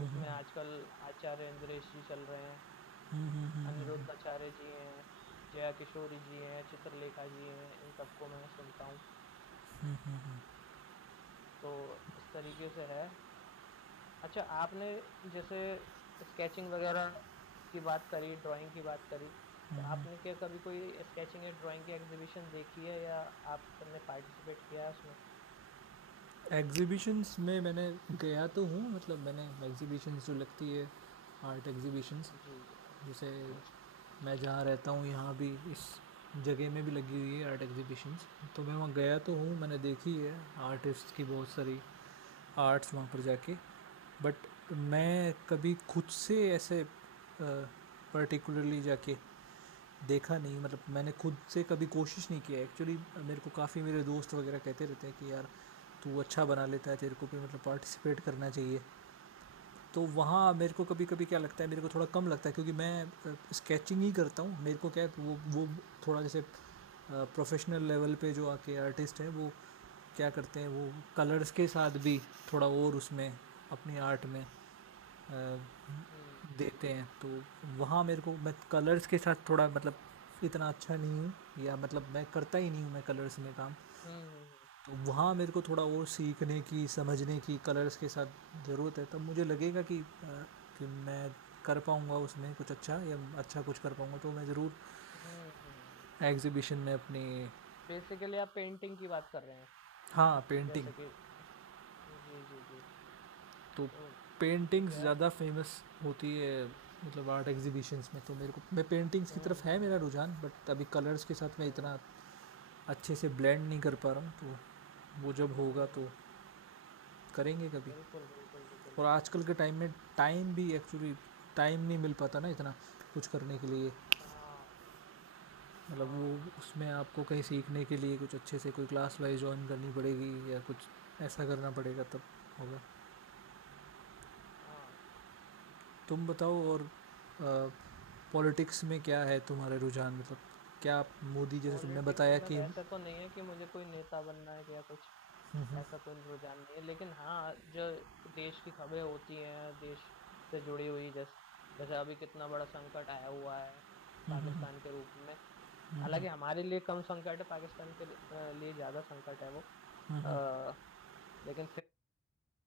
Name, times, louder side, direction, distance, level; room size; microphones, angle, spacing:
voice 1, 0.0-2.6 3.6-5.0 5.5-9.0 11.6-12.0 12.3-13.2 14.2-15.9 16.2-17.2 17.7-19.3 19.8-25.2 32.4-32.7 33.5-33.6 34.3-34.5 39.3-39.5 44.8-45.1 60.2-60.3 76.1-76.4 84.0-84.6 95.2-96.1 97.9-99.7 100.7-101.1 102.1-102.8 103.9-104.1 104.7-105.1 106.7-106.8 109.3-109.9 111.6-111.9 115.7-116.1 117.9-119.0 124.4-124.7 126.0-126.7 134.6-135.0 141.7-145.0 145.7-150.1 150.5-151.3 151.8-153.8 154.3-155.4 156.0-159.6 160.2-160.8 161.4-161.8, left 3 dB, 25° left, 0.4 m, -45 dB
voice 2, 3.1-3.9 9.8-10.2 19.7-20.0 26.5-30.9 31.4-32.2 33.2-33.5 34.2-35.7 36.3-37.6 38.1-38.2 38.6-40.9 41.2-41.8 42.6-43.6 44.2-44.3 44.7-45.7 46.3-46.8 47.4-47.6 48.1-49.2 50.1-55.4 56.1-57.0 57.3-57.8 58.0-58.8 60.0-61.1 61.3-63.3 63.7-65.8 66.1-66.4 67.1-69.5 70.2-70.9 71.2-72.2 72.5-73.3 73.9-74.4 75.3-75.6 75.9-76.0 76.6-79.0 79.3-79.9 80.4-81.3 81.6-83.7 84.9-87.9 88.2-88.3 88.7-90.4 90.8-91.3 91.6-92.5 92.9-93.3 93.5-93.6 94.0-94.7 96.2-97.5 100.1-100.8 103.8-103.9 104.4-105.6 106.0-106.7 107.2-108.0 108.3-110.3 110.7-112.0 113.1-114.5 115.2-116.1 117.4-117.7 119.0-119.9 120.2-121.1 121.6-122.7 123.4-123.9 125.9-126.4 126.8-127.0 127.3-128.2 128.8-130.6 131.2-132.0 132.6-132.7 136.1-136.9 137.4-137.7 138.3-138.5 138.8-140.2 140.8-142.7 145.5-145.8 154.3-154.7 155.9-156.2 160.1-160.4, right 7 dB, 80° right, 0.4 m, -35 dB
11.0 x 7.1 x 3.0 m
head